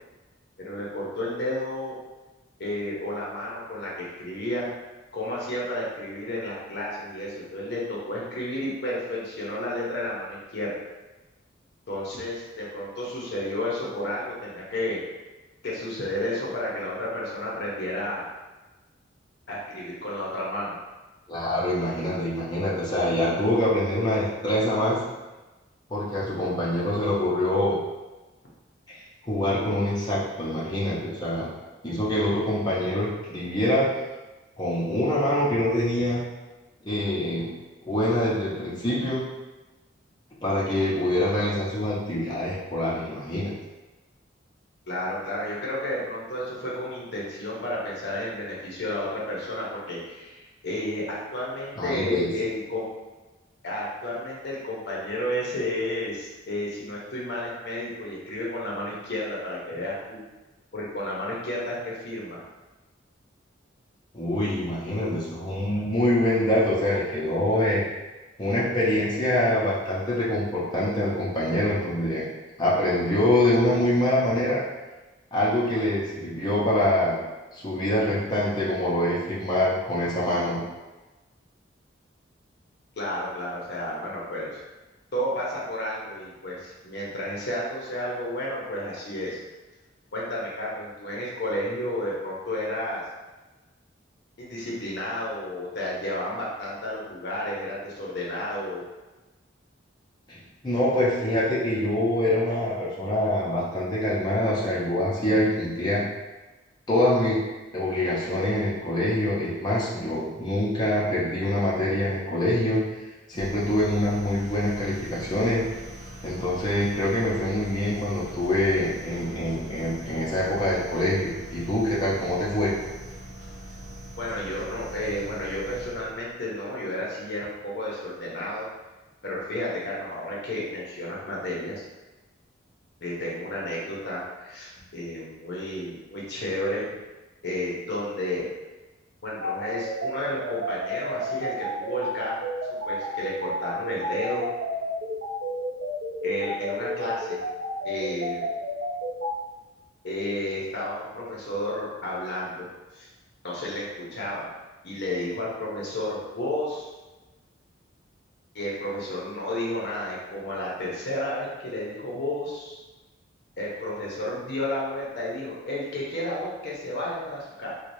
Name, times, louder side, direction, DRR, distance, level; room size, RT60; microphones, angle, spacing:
voice 1, 0.6-1.9 2.6-4.7 5.1-10.7 11.9-15.0 15.6-18.3 19.5-20.7 44.9-52.9 53.6-60.2 60.7-62.4 83.0-84.6 85.1-89.4 90.1-93.0 94.4-98.8 124.2-128.7 129.2-131.8 133.0-136.8 137.4-138.4 139.2-142.4 142.8-144.4 146.2-147.4 147.8-148.5 150.0-152.6 152.9-153.1 153.4-154.5 154.8-156.9 158.5-162.8 163.6-167.7, left 1 dB, 65° left, -4 dB, 0.9 m, -31 dB
voice 2, 21.3-25.0 25.9-27.8 28.9-31.5 31.8-33.9 34.6-36.2 36.9-37.5 37.8-39.2 40.4-43.5 51.8-52.3 64.1-67.8 68.4-72.2 72.6-74.6 75.3-77.2 77.5-80.6 100.3-100.4 100.6-106.0 106.9-107.4 107.7-112.8 113.3-115.7 116.2-122.7, left 1 dB, 25° left, -7 dB, 0.8 m, -25 dB
sound 1, 113.3-126.3, right 1 dB, 40° right, 0.6 m, -42 dB
sound 2, 139.4-149.3, right 1 dB, 80° right, 0.7 m, -31 dB
4.6 x 2.4 x 2.7 m, 1.1 s
head